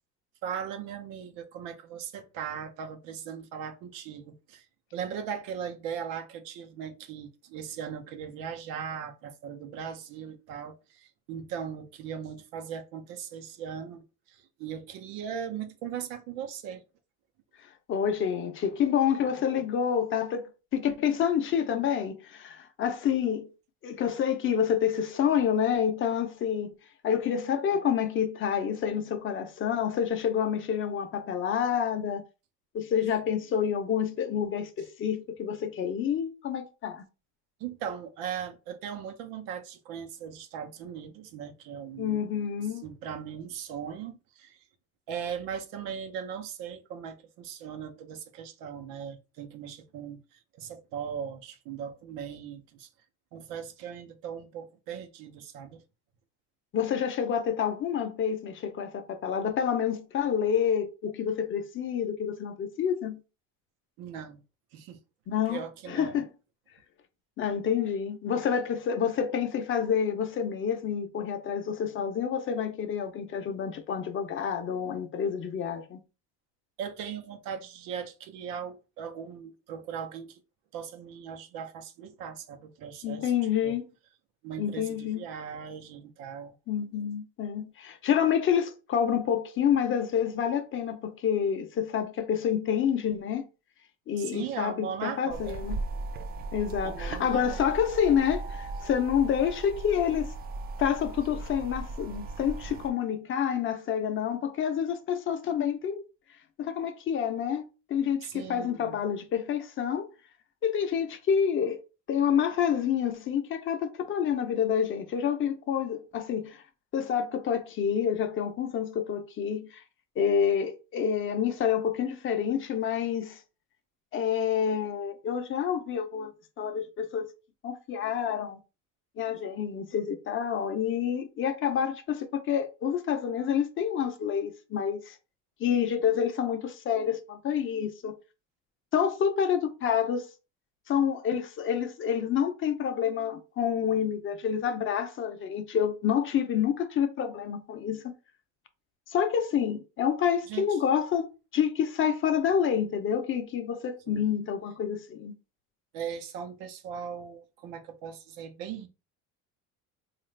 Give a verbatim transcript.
Fala, minha amiga, como é que você tá? Tava precisando falar contigo. Lembra daquela ideia lá que eu tive, né, que esse ano eu queria viajar para fora do Brasil e tal. Então, eu queria muito fazer acontecer esse ano e eu queria muito conversar com você. Oi, gente, que bom que você ligou, tá? Pra- Fiquei pensando em ti também. Assim, que eu sei que você tem esse sonho, né? Então, assim, aí eu queria saber como é que tá isso aí no seu coração. Você já chegou a mexer em alguma papelada? Você já pensou em algum espe- um lugar específico que você quer ir? Como é que tá? Então, é, eu tenho muita vontade de conhecer os Estados Unidos, né, que é um, Uhum. assim, para mim um sonho. É, mas também ainda não sei como é que funciona toda essa questão, né? Tem que mexer com passaporte, com documentos. Confesso que eu ainda estou um pouco perdido, sabe? Você já chegou a tentar alguma vez mexer com essa papelada, pelo menos para ler o que você precisa, o que você não precisa? Não, pior Não. que não. Ah, entendi. Você vai precisar, você pensa em fazer você mesmo e correr atrás de você sozinho, ou você vai querer alguém te ajudando, tipo um advogado ou uma empresa de viagem? Eu tenho vontade de adquirir al- algum, procurar alguém que possa me ajudar a facilitar, sabe, o processo, tipo, Entendi, uma empresa de entendi. viagem e tal. Uhum, é. Geralmente eles cobram um pouquinho, mas às vezes vale a pena, porque você sabe que a pessoa entende, né? E, e Sim, é uma sabe o que mão quer na roda. fazer, né? Uma Exato. mão na Agora, só roda. que assim, né? Você não deixa que eles façam tudo sem, na- sem te comunicar e na cega, não, porque às vezes as pessoas também têm. Não sabe como é que é, né? Tem gente que faz um Sim, trabalho de perfeição e tem gente que tem uma mafazinha assim que acaba atrapalhando a vida da gente. Eu já ouvi coisa, assim, você sabe que eu tô aqui, eu já tenho alguns anos que eu tô aqui. É, é, a minha história é um pouquinho diferente, mas é, eu já ouvi algumas histórias de pessoas que confiaram em agências e tal, e, e acabaram, tipo assim, porque os Estados Unidos, eles têm umas leis mais rígidas, eles são muito sérios quanto a isso, são super educados, são, eles, eles, eles não têm problema com o imigrante, eles abraçam a gente, eu não tive, nunca tive problema com isso, só que, assim, é um país que não gente, gosta de que sai fora da lei, entendeu? Que, que você sim. minta, alguma coisa assim. É, são um pessoal, como é que eu posso dizer, bem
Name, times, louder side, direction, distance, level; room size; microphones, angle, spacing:
voice 1, 0.4-4.6 4.9-16.8 37.6-42.3 42.6-44.6 45.1-52.9 53.3-55.8 64.0-64.4 64.7-65.0 65.5-66.2 76.8-80.4 80.7-83.3 83.6-83.8 84.4-86.6 94.2-95.6 96.8-97.6 108.2-109.0 150.5-150.8 154.1-154.3 155.9-158.9, right 8 dB, 85° right, 0.8 m, -39 dB
voice 2, 17.9-23.5 23.8-26.7 27.0-32.2 32.7-37.0 42.0-42.8 56.7-63.2 65.3-65.6 65.9-66.3 67.4-76.0 83.0-83.9 84.6-85.2 86.7-93.5 94.1-95.7 96.5-100.3 100.8-106.0 106.6-110.1 110.6-111.8 112.1-116.6 116.9-119.8 120.2-123.4 124.1-126.3 126.6-127.3 127.6-128.6 129.2-135.2 135.6-138.1 138.9-140.3 140.9-148.1 149.1-155.3, left 8 dB, 40° left, 0.5 m, -28 dB
sound 1, 95.3-102.9, right 3 dB, 30° right, 0.4 m, -37 dB
3.8 x 2.4 x 3.2 m
cardioid pair, 135°, 33 cm